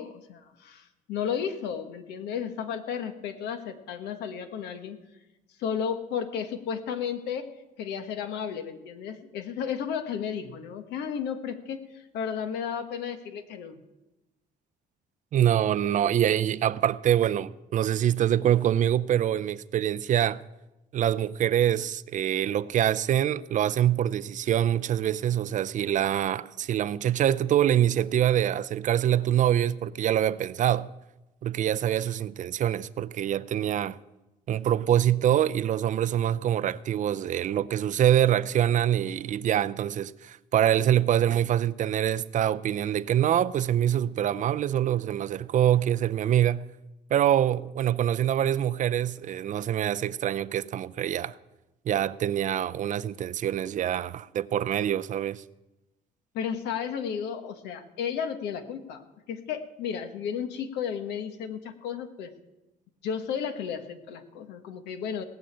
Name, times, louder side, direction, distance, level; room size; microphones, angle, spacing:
voice 1, 0.0-5.0 5.6-7.5 7.8-13.8 56.3-62.3 63.0-65.2, left 7 dB, 85° left, 1.4 m, -33 dB
voice 2, 15.3-20.4 20.9-30.9 31.4-34.0 34.5-46.6 47.1-51.4 51.9-55.4, right 11 dB, 50° right, 0.5 m, -25 dB
18.0 x 6.5 x 8.8 m
cardioid pair, 110°, 17 cm